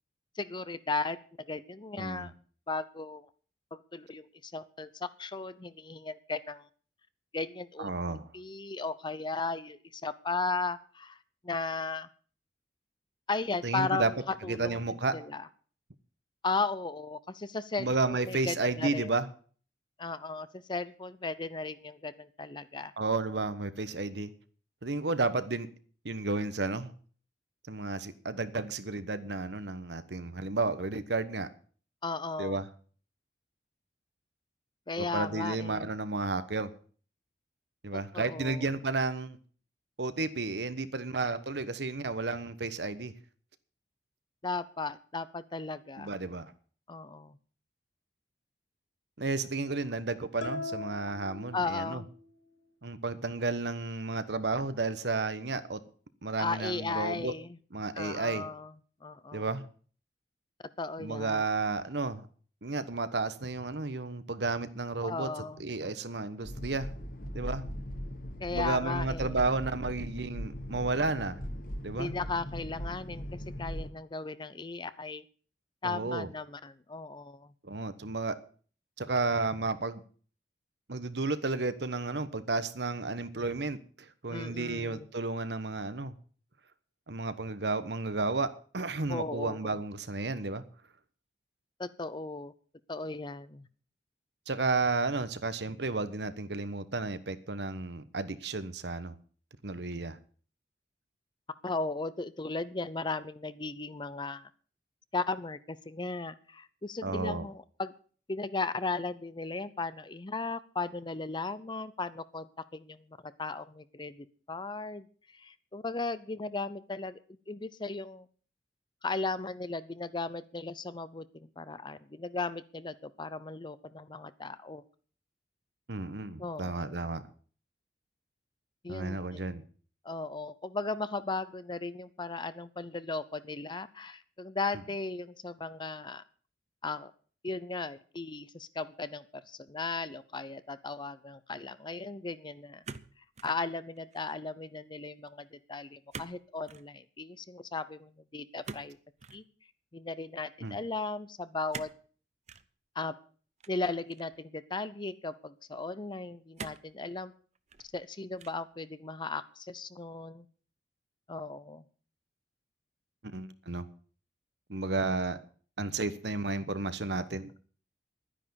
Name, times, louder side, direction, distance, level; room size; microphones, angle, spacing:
voice 1, 0.4-2.3 2.7-3.3 3.7-6.7 7.3-11.2 11.4-12.1 13.3-14.0 14.4-15.5 16.4-19.1 20.0-22.9 32.0-32.6 34.9-35.9 37.9-38.6 44.4-46.1 46.9-47.4 51.5-52.1 56.4-57.6 58.0-58.7 59.0-59.5 60.8-61.4 65.0-65.6 68.4-69.4 71.9-73.3 73.6-75.2 75.8-77.5 84.3-85.1 89.1-89.7 91.8-92.5 92.9-93.7 101.6-104.5 105.1-107.9 108.3-113.0 113.4-115.1 115.3-117.2 117.5-118.3 119.0-124.8 126.4-126.9 128.8-129.5 130.0-136.2 136.8-137.1 137.4-142.8 143.4-149.0 149.3-149.4 149.9-151.9 152.9-153.1 153.7-157.3 157.9-160.5 161.3-161.8, left 3 dB, 25° left, 0.7 m, -36 dB
voice 2, 2.0-2.3 7.8-8.2 13.6-14.1 14.5-15.1 17.8-19.3 23.0-24.3 24.8-25.7 26.0-26.9 27.7-31.5 32.4-32.7 35.0-36.7 37.8-39.4 40.0-43.1 46.0-46.5 49.2-52.0 52.8-55.8 56.2-57.3 57.7-58.5 59.3-59.6 61.0-62.3 62.6-65.3 65.6-66.9 67.3-67.6 68.5-71.4 71.8-72.1 75.8-76.3 77.6-78.4 79.0-80.0 80.9-86.1 87.1-88.5 88.7-90.6 94.5-99.2 99.6-100.2 107.0-107.5 125.9-127.2 128.9-129.6 150.6-150.8 163.2-163.9 164.7-165.4 165.8-167.5, right 3 dB, 70° right, 1.2 m, -32 dB
sound 1, 50.4-52.2, left 2 dB, 75° left, 2.6 m, -40 dB
sound 2, 66.4-73.9, equal, 55° left, 1.6 m, -39 dB
sound 3, 142.8-143.6 144.0-144.4 146.1-146.4 146.7-146.9 148.6-149.4 151.7-152.0 152.5-152.7 153.6-154.4 155.1-155.2 156.6-157.0 157.6-158.0 158.4-158.7, right 5 dB, 40° right, 0.7 m, -45 dB
12.0 x 10.0 x 7.0 m
head